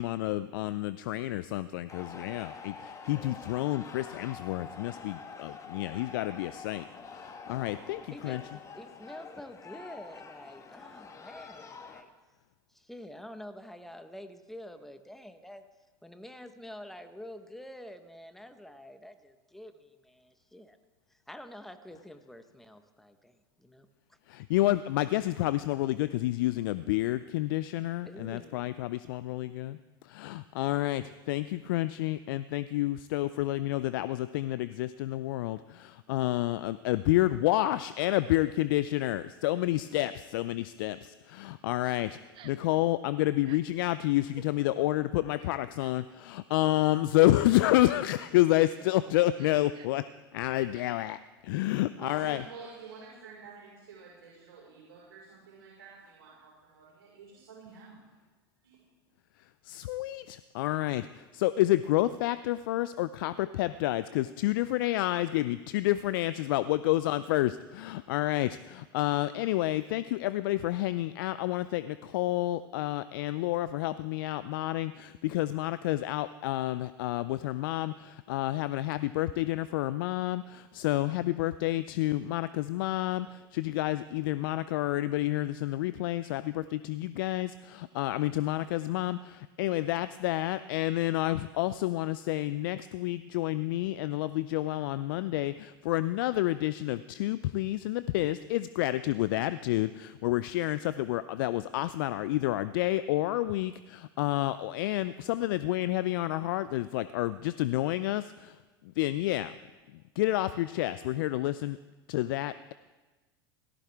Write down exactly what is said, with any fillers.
on a on the train or something, because yeah, he, he dethroned Chris Hemsworth. He must be, uh, yeah, he's got to be a saint. All right, thank you, Crunchy. It smells so good. Like, oh man, shit. I don't know about how y'all ladies feel, but dang, that when a man smell like real good, man, that's like that just get me, man. Shit. I don't know how Chris Hemsworth smells like, dang, you know. You know what? My guess he's probably smelled really good because he's using a beard conditioner, and that's probably probably smelled really good. All right. Thank you, Crunchy, and thank you, Stove, for letting me know that that was a thing that exists in the world. Uh, a, a beard wash and a beard conditioner. So many steps, so many steps. All right. Nicole, I'm going to be reaching out to you so you can tell me the order to put my products on. Um, so, because I still don't know what, how to do it. All right. Sweet. All right. So is it growth factor first or copper peptides? Because two different A Is gave me two different answers about what goes on first. All right. Uh, anyway, thank you everybody for hanging out. I want to thank Nicole uh, and Laura for helping me out modding, because Monica is out um, uh, with her mom uh, having a happy birthday dinner for her mom. So happy birthday to Monica's mom. Should you guys, either Monica or anybody hear this in the replay, so happy birthday to you guys. Uh, I mean to Monica's mom. Anyway, that's that. And then I also want to say next week, join me and the lovely Joelle on Monday for another edition of Two Pleased and the Pissed. It's Gratitude with Attitude, where we're sharing stuff that we're that was awesome about our either our day or our week, uh, and something that's weighing heavy on our heart that's like are just annoying us. Then yeah, get it off your chest. We're here to listen to that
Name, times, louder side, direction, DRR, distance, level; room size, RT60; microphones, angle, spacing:
voice 1, 0.0-8.4 24.3-29.8 30.1-42.2 42.4-50.0 50.3-51.2 51.4-52.4 59.7-108.6 109.0-109.5 110.2-111.8 112.1-112.7, left 16 dB, 65° left, 14 dB, 0.4 m, -29 dB
sound 1, 1.9-12.0, left 5 dB, 25° left, 1.4 m, -46 dB
voice 2, 8.1-12.1 12.7-15.7 16.0-20.8 21.1-24.2 28.0-28.6, left 1 dB, ahead, 9 dB, 1.1 m, -47 dB
Crying sobbing, 41.8-42.0 42.3-42.7 43.4-43.6 44.2-44.5 45.3-46.1 46.6-46.8 47.4-47.6 48.0-48.3 48.6-48.9 49.3-50.0 50.7-50.9, right 12 dB, 40° right, 1.1 m, -54 dB
voice 3, 52.0-58.0 58.6-58.7, right 5 dB, 75° right, -7 dB, 4.9 m, -49 dB
17.5 x 14.0 x 3.5 m, 1.2 s
hypercardioid pair, 85°, 12 cm